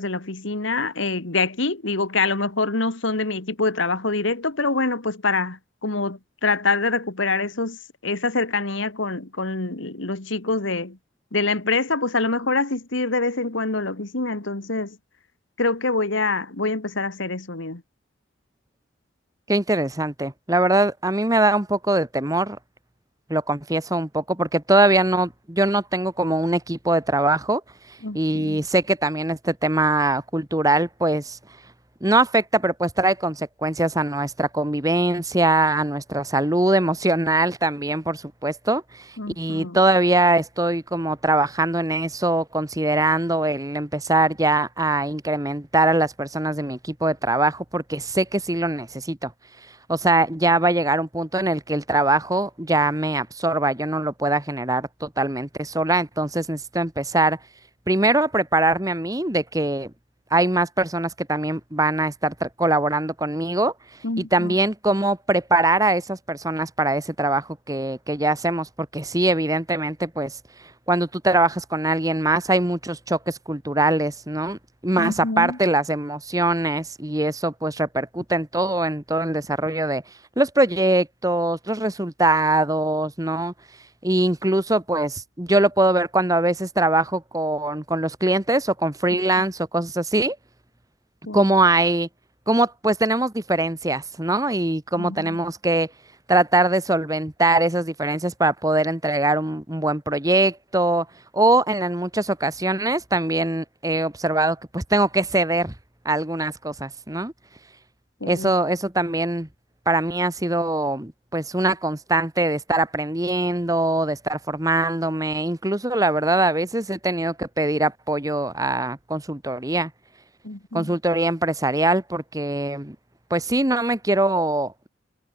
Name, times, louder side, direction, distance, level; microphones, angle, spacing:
voice 1, 0.0-7.8 8.0-11.0 11.3-15.0 15.6-17.8 28.0-28.6 39.2-39.8 64.0-64.5 75.0-75.6 89.4-89.5 91.3-91.5 95.0-95.4 108.2-108.5 120.4-120.9, left 3 dB, 85° left, 2.1 m, -25 dB
voice 2, 19.5-22.6 23.3-27.6 27.9-31.4 32.0-49.3 49.9-57.4 57.9-59.9 60.3-63.7 64.2-70.4 70.9-80.0 80.4-83.5 84.0-90.4 91.3-92.1 92.5-95.9 96.3-101.1 101.3-105.7 106.0-107.3 108.3-109.5 109.8-119.9 120.7-122.9 123.3-124.9, right 2 dB, 20° right, 1.5 m, -22 dB
head